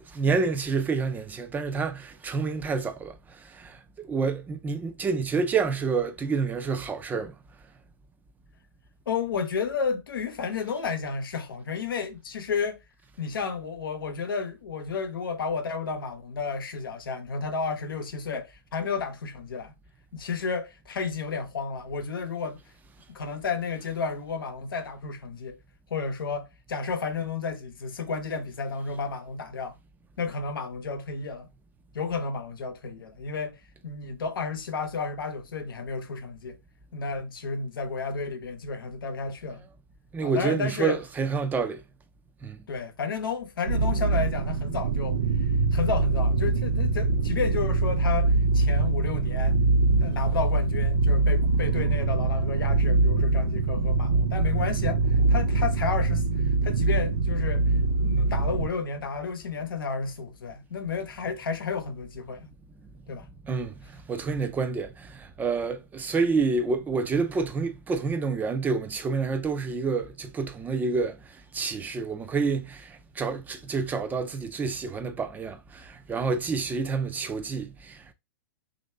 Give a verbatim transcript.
年龄其实非常年轻，但是他成名太早了。我你就你觉得这样是个对运动员是个好事吗？呃，我觉得对于樊振东来讲是好事，因为其实你像我我我觉得我觉得如果把我带入到马龙的视角下，你说他到二十六七岁还没有打出成绩来，其实他已经有点慌了。我觉得如果可能在那个阶段，如果马龙再打不出成绩，或者说假设樊振东在几次关键比赛当中把马龙打掉，那可能马龙就要退役了，有可能马龙就要退役了，因为你都二十七八岁、二十八九岁，你还没有出成绩，那其实你在国家队里边基本上就待不下去了。那我觉得你说的很很有道理。嗯，对，樊振东，樊振东相对来讲，他很早就，很早很早，就是这这这，即便就是说他前五六年拿不到冠军，就是被被队内的老大哥压制，比如说张继科和马龙，但没关系，他他才二十四，他即便就是打了五六年，打了六七年，他才二十四五岁，那没有他还还是还有很多机会，对吧？嗯，我同意你的观点，呃，所以我我觉得不同不同运动员对我们球迷来说都是一个就不同的一个启示，我们可以找就找到自己最喜欢的榜样，然后既学习他们的球技。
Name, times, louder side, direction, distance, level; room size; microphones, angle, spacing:
voice 1, 0.0-7.3 40.1-41.8 42.4-42.6 63.4-71.2 71.5-78.1, right 4 dB, 15° right, 0.6 m, -28 dB
voice 2, 9.1-12.8 13.2-19.7 20.1-22.6 23.1-25.6 25.9-29.8 30.2-31.5 31.9-36.6 36.9-39.7 40.2-41.0 42.7-45.2 45.7-49.6 49.9-56.2 56.6-57.6 58.0-62.5 63.1-63.3, left 5 dB, 80° left, 0.9 m, -32 dB
sound 1, 43.7-58.7, right 3 dB, 80° right, 0.6 m, -23 dB
3.2 x 2.7 x 4.3 m
hypercardioid pair, 115°, 11 cm